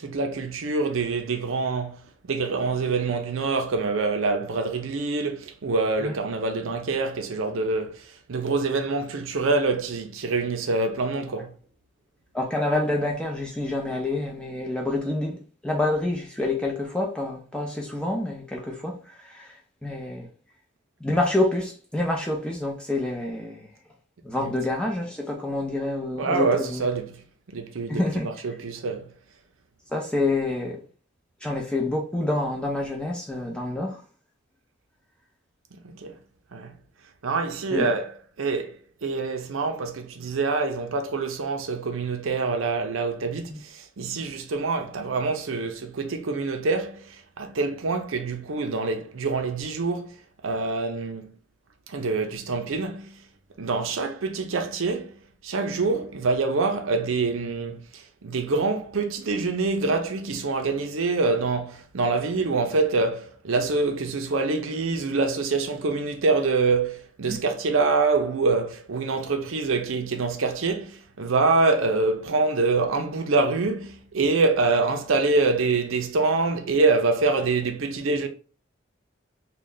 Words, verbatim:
toute la culture des, des grands, des grands événements du Nord, comme euh, la braderie de Lille ou euh, le Mhm. carnaval de Dunkerque, et ce genre de, de gros événements culturels qui, qui réunissent euh, plein de monde, quoi. Alors, Carnaval de Dunkerque, j'y suis jamais allé, mais la braderie, la braderie, j'y suis allé quelques fois, pas, pas assez souvent, mais quelques fois. Mais les marchés aux puces, les marchés aux puces, donc c'est les ventes de garage, je sais pas comment on dirait aux, aux Ouais, ouais, c'est ça, États-Unis. des petits, des petits, des petits marchés aux puces. euh. Ça, c'est, j'en ai fait beaucoup dans, dans ma jeunesse, euh, dans le Nord. Ok, ouais. Non, ici, Et, euh, et, et euh, c'est marrant parce que tu disais, ah, ils n'ont pas trop le sens communautaire là, là où tu habites. Ici, justement, tu as vraiment ce, ce côté communautaire à tel point que, du coup, dans les, durant les dix jours euh, de, du Stampin', dans chaque petit quartier, chaque jour, il va y avoir euh, des, hum, des grands petits déjeuners gratuits qui sont organisés euh, dans, dans la ville où en fait, euh, l'asso- que ce soit l'église ou l'association communautaire de, de ce quartier-là ou, euh, ou une entreprise qui, est- qui est dans ce quartier va euh, prendre euh, un bout de la rue et euh, installer euh, des, des stands et euh, va faire des, des petits déjeuners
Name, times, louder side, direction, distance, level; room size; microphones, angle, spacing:
voice 1, 0.0-11.6 24.4-24.5 26.2-27.2 27.5-29.1 35.8-36.1 36.5-36.8 37.2-38.1 38.4-38.8 39.0-50.1 50.4-51.4 51.9-53.2 53.6-55.1 55.4-78.3, right 3 dB, 85° right, 0.6 m, -25 dB
voice 2, 12.3-15.4 15.6-19.5 19.8-20.3 21.0-23.7 24.2-26.8 27.9-28.3 29.9-30.8 31.4-34.0 37.7-37.9 43.5-43.6 67.3-67.4, left 2 dB, 5° left, 0.6 m, -27 dB
3.2 x 2.3 x 3.8 m
head